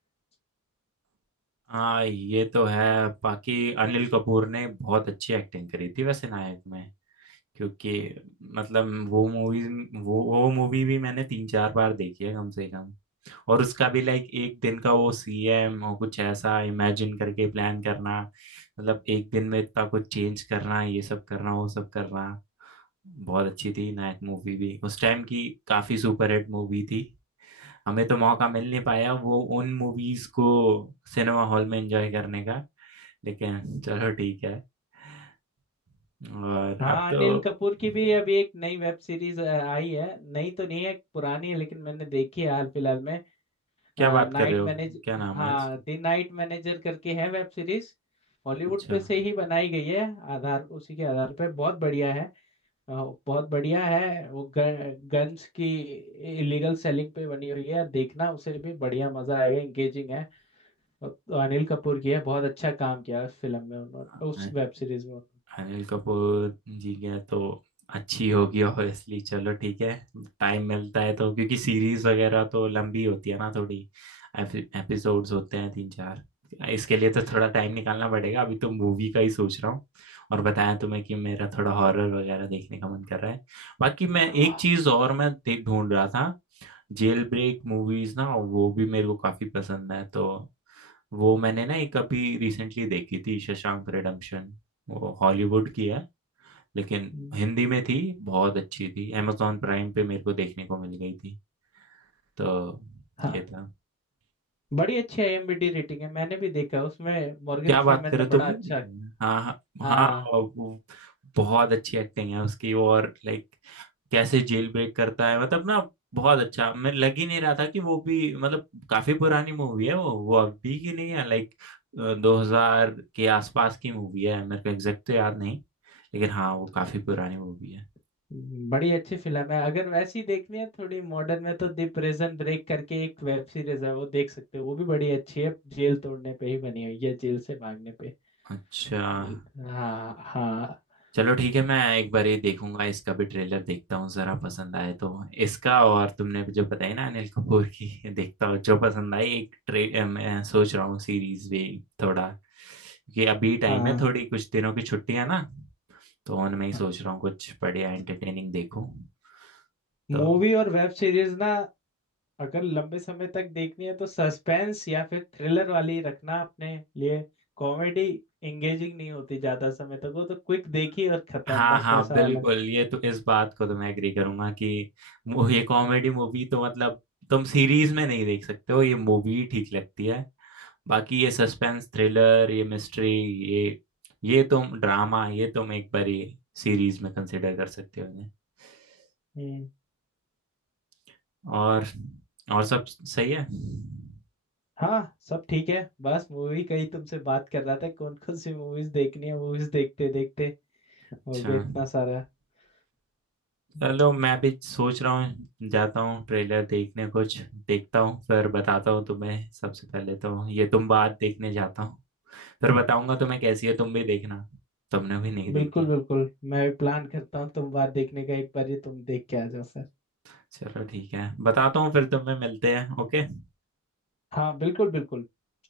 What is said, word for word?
हाँ ये तो है। बाकी अनिल कपूर ने बहुत अच्छी एक्टिंग करी थी वैसे नायक में, क्योंकि मतलब वो मूवी वो वो मूवी भी मैंने तीन चार बार देखी है कम से कम। और उसका भी लाइक एक दिन का वो सीएम और कुछ ऐसा इमेजिन करके प्लान करना, मतलब एक दिन में इतना कुछ चेंज करना, ये सब करना वो सब करना। बहुत अच्छी थी नायक मूवी भी, उस टाइम की काफी सुपरहिट मूवी थी। हमें तो मौका मिल नहीं पाया वो उन मूवीज को सिनेमा हॉल में एंजॉय करने का, लेकिन चलो ठीक है। और अब हाँ, तो अनिल कपूर की भी अभी एक नई वेब सीरीज आई है। नई तो नहीं है, पुरानी है, लेकिन मैंने देखी है हाल फिलहाल में। क्या बात कर रहे नाइट हो? मैनेजर, क्या नाम है? हाँ, द नाइट मैनेजर करके है वेब सीरीज। हॉलीवुड अच्छा। पे से ही बनाई गई है, आधार उसी के आधार पे। बहुत बढ़िया है। अ, बहुत बढ़िया है। वो गन्स की इलीगल सेलिंग पे बनी हुई है, देखना उसे भी बढ़िया मजा आएगा, एंगेजिंग है। और तो अनिल कपूर की है, बहुत अच्छा काम किया उस फिल्म में उन्होंने, उस अ- वेब सीरीज में उन्होंने। अनिल कपूर जी का तो अच्छी होगी ऑब्वियसली। चलो ठीक है, टाइम मिलता है तो, क्योंकि सीरीज वगैरह तो लंबी होती है ना थोड़ी, एपिसोड्स होते हैं तीन चार। इसके लिए तो थोड़ा टाइम निकालना पड़ेगा। अभी तो मूवी का ही सोच रहा हूँ, और बताया तुम्हें कि मेरा थोड़ा हॉरर वगैरह देखने का मन कर रहा है। बाकी मैं एक हाँ, चीज और मैं देख ढूंढ रहा था, जेल ब्रेक मूवीज ना, वो भी मेरे को काफी पसंद है। तो वो मैंने ना एक अभी रिसेंटली देखी थी, शशांक रिडेम्पशन। वो हॉलीवुड की है, लेकिन हिंदी में थी, बहुत अच्छी थी। amazon प्राइम पे मेरे को देखने को मिल गई थी। तो हाँ, ये था। बड़ी अच्छी आईएमबी रेटिंग है, मैंने भी देखा। उसमें मॉर्गन क्या बात फ्रीमैन ने करो तुम? बड़ा अच्छा। हाँ हाँ हाँ। हाँ, और वो बहुत अच्छी एक्टिंग है उसकी। और लाइक कैसे जेल ब्रेक करता है, मतलब ना बहुत अच्छा। मैं लग ही नहीं रहा था कि वो भी, मतलब काफी पुरानी मूवी है वो वो अभी की नहीं है, लाइक दो हजार के आसपास की मूवी है। मेरे को एग्जैक्ट तो याद नहीं, लेकिन हाँ वो काफी पुरानी मूवी है। बड़ी अच्छी फिल्म है। अगर वैसी देखनी है थोड़ी मॉडर्न में, तो द प्रिजन ब्रेक करके एक वेब सीरीज है, वो देख सकते हो। वो भी बड़ी अच्छी है, जेल तोड़ने पे ही बनी हुई है, जेल से भागने पे। अच्छा। हाँ हाँ। चलो ठीक है, मैं एक बार ये देखूंगा, इसका भी ट्रेलर देखता हूँ, जरा पसंद आए तो इसका। और तुमने जो बताई ना अनिल कपूर की, देखता हूँ जो पसंद आई। एक ट्रे अ, मैं सोच रहा हूँ सीरीज भी थोड़ा, कि अभी टाइम है, हाँ थोड़ी कुछ दिनों की छुट्टियां ना, तो उनमें ही हाँ। सोच रहा हूँ कुछ बढ़िया एंटरटेनिंग देखूं। तो मूवी और वेब सीरीज ना, अगर लंबे समय तक देखनी है तो सस्पेंस या फिर थ्रिलर वाली रखना अपने लिए। कॉमेडी एंगेजिंग नहीं होती ज्यादा समय तक, वो तो क्विक देखी और खत्म, हाँ बस हाँ ऐसा वाला। बिल्कुल, ये तो इस बात को तो मैं एग्री करूंगा कि वो ये कॉमेडी मूवी तो मतलब तुम सीरीज में नहीं देख सकते हो, ये मूवी ठीक लगती है। बाकी ये सस्पेंस थ्रिलर, ये मिस्ट्री, ये ये तुम ड्रामा, ये तुम एक बार ये सीरीज में कंसिडर कर सकते हो इन्हें। हम्म। और और सब सही है। हाँ, सब ठीक है। बस मूवी का ही तुमसे बात कर रहा था, कौन कौन सी मूवीज देखनी है, मूवीज देखते देखते हो अच्छा, गया इतना सारा। चलो मैं भी सोच रहा हूँ, जाता हूँ ट्रेलर देखने, कुछ देखता हूँ फिर बताता हूँ तुम्हें। सबसे पहले तो ये तुम बात देखने जाता हूँ, फिर बताऊंगा तुम्हें कैसी है, तुम भी देखना, तुमने भी नहीं देखी बिल्कुल है। बिल्कुल, मैं भी प्लान करता हूँ तुम बात देखने का, एक बार ये तुम देख के आ जाओ सर। चलो ठीक है, बताता हूँ फिर, तुम्हें मिलते हैं, ओके। हाँ बिल्कुल बिल्कुल।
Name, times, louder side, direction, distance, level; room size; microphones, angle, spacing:
voice 1, 1.7-6.8 7.6-8.1 8.4-12.9 13.3-22.4 22.6-22.8 23.1-27.0 27.6-32.6 32.9-34.6 35.0-35.3 36.2-37.4 44.0-44.7 45.1-45.6 48.9-49.0 64.1-64.5 65.5-67.5 67.9-76.2 76.6-86.3 86.6-90.4 90.8-94.5 94.9-96.0 96.7-101.3 102.4-102.8 103.2-103.6 107.7-108.7 109.2-109.5 109.8-111.1 111.4-113.4 113.7-113.9 114.1-115.9 116.1-118.6 118.9-125.6 126.1-127.8 138.5-139.4 141.1-152.3 152.6-155.5 156.3-159.0 160.1-160.2 171.5-176.9 177.3-178.4 178.7-180.2 180.5-183.8 184.2-187.7 188.0-188.3 188.6-188.7 191.4-192.1 192.5-194.1 201.3-201.8 203.8-209.4 209.9-211.9 212.3-214.4 214.9-215.7 220.6-223.3, right 3 dB, 90° right, 0.8 m, -26 dB
voice 2, 36.8-43.2 44.0-44.9 45.1-47.9 48.4-52.3 52.9-60.2 61.0-65.2 84.1-84.6 97.1-97.4 103.2-103.4 104.7-108.8 109.8-110.2 128.3-134.2 134.5-138.1 139.1-140.7 153.7-154.0 160.1-161.7 162.4-167.2 167.6-172.4 189.4-189.7 194.8-200.5 201.3-202.2 215.5-219.8 224.3-225.2, equal, 30° left, 0.9 m, -28 dB
6.4 x 2.6 x 2.4 m
head